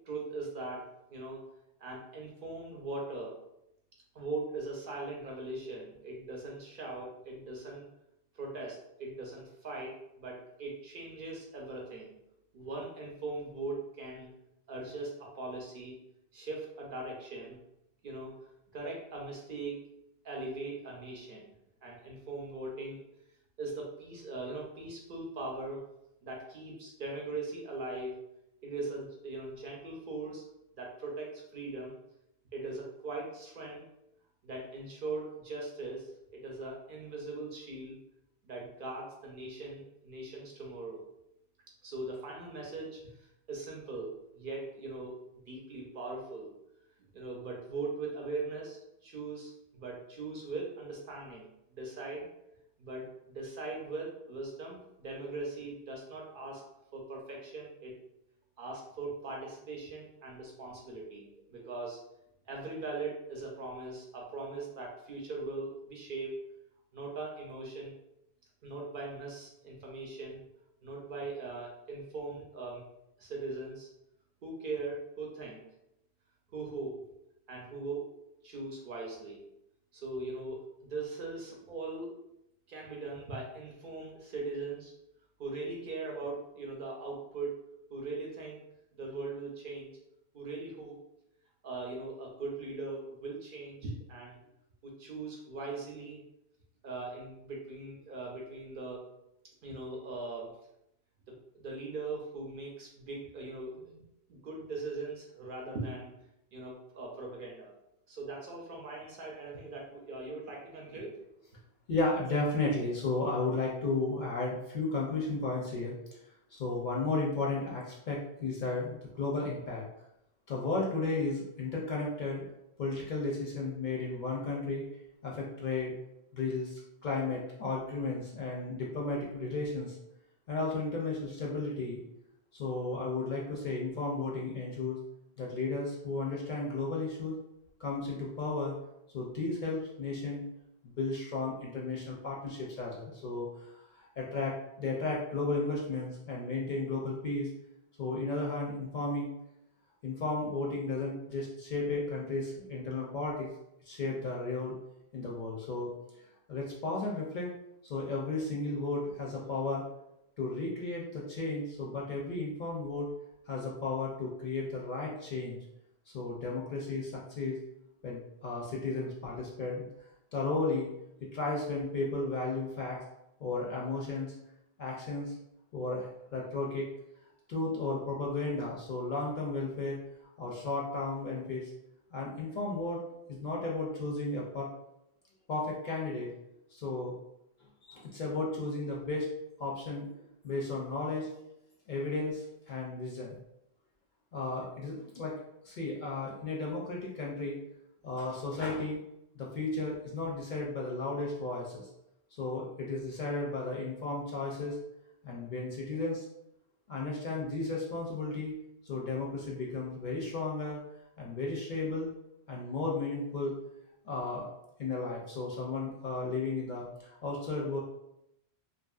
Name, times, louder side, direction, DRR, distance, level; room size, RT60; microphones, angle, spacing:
voice 1, 0.1-1.4 1.8-3.3 4.1-7.9 8.3-12.2 12.5-14.3 14.7-16.0 16.3-17.6 18.0-18.4 18.7-19.8 20.2-21.5 21.8-23.0 23.6-25.8 26.2-28.2 28.6-30.4 30.8-32.0 32.5-33.9 34.4-38.0 38.4-41.0 41.8-46.5 47.1-52.3 52.8-56.6 56.9-58.0 58.6-62.0 62.5-66.3 66.9-67.9 68.6-70.4 70.8-72.8 73.2-73.9 74.4-75.6 76.5-77.0 77.5-78.1 78.4-79.4 79.9-82.1 82.7-84.9 85.4-87.6 87.9-88.6 88.9-89.9 90.3-91.0 91.6-94.4 94.8-96.2 96.8-99.0 99.6-100.5 101.3-104.0 104.3-106.1 106.5-107.7 108.1-111.2, right 3 dB, 60° right, -1 dB, 0.7 m, -40 dB
voice 2, 111.9-115.9 116.5-119.8 120.5-122.5 122.8-124.8 125.2-125.9 126.3-130.0 130.5-132.0 132.5-135.0 135.4-137.4 137.8-138.7 139.1-140.4 140.8-143.7 144.0-147.5 148.0-149.3 150.0-153.5 153.8-154.7 155.1-155.9 156.5-157.5 157.8-159.8 160.4-163.1 163.5-165.6 166.1-167.6 168.0-169.8 170.3-170.9 171.2-173.0 173.4-174.3 174.8-175.4 175.7-176.9 177.5-180.0 180.4-181.7 182.1-183.0 183.3-184.7 185.5-186.3 186.7-187.1 187.9-189.3 189.6-190.1 190.4-191.4 191.9-193.3 194.3-195.4 195.6-197.6 198.0-199.0 199.3-201.9 202.3-204.8 205.2-206.3 206.9-208.6 208.8-210.8 211.2-212.1 212.5-213.5 214.0-214.5 214.8-217.8, left 3 dB, 60° left, -3 dB, 0.5 m, -34 dB
2.7 x 2.5 x 2.3 m, 0.83 s
omnidirectional pair, 1.1 m